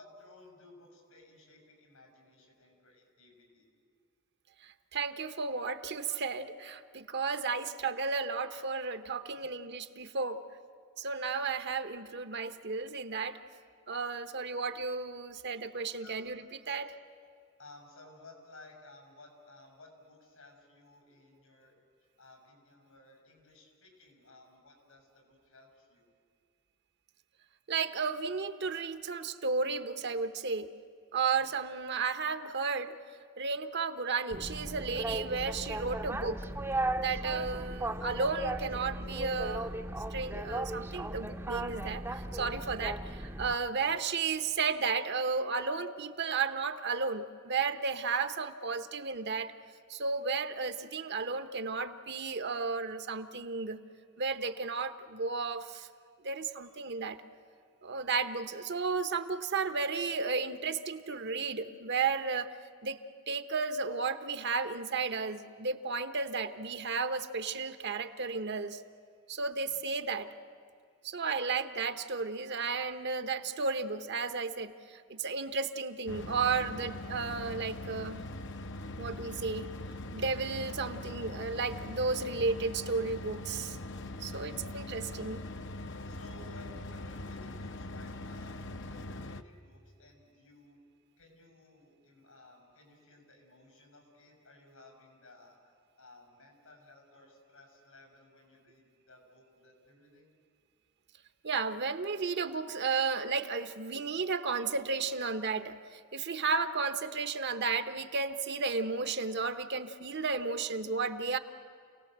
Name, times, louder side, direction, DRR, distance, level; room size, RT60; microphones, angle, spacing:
voice 1, 0.0-3.7 9.3-9.5 16.0-16.2 16.6-16.7 17.6-21.7 22.2-26.1 31.4-31.5 43.8-44.0 69.7-69.8 86.0-90.8 91.2-100.3 106.4-106.5, left 2 dB, 90° left, 3 dB, 6.9 m, -57 dB
voice 2, 4.6-10.4 11.0-13.4 13.9-16.4 16.7-16.9 27.7-30.7 31.1-33.0 33.4-36.4 37.0-39.7 40.1-49.5 49.9-53.8 54.2-55.9 56.2-57.2 57.8-62.5 62.8-63.0 63.3-68.8 69.3-70.3 71.0-78.2 79.0-79.7 80.1-83.8 84.2-85.4 101.4-111.4, right 4 dB, 55° right, 10 dB, 1.0 m, -33 dB
Boat Water vehicle, 34.3-43.5, right 1 dB, 10° right, 0.6 m, -36 dB
sound 1, 76.1-89.4, left 1 dB, 60° left, 0.8 m, -42 dB
28.5 x 18.0 x 8.0 m, 2.1 s
head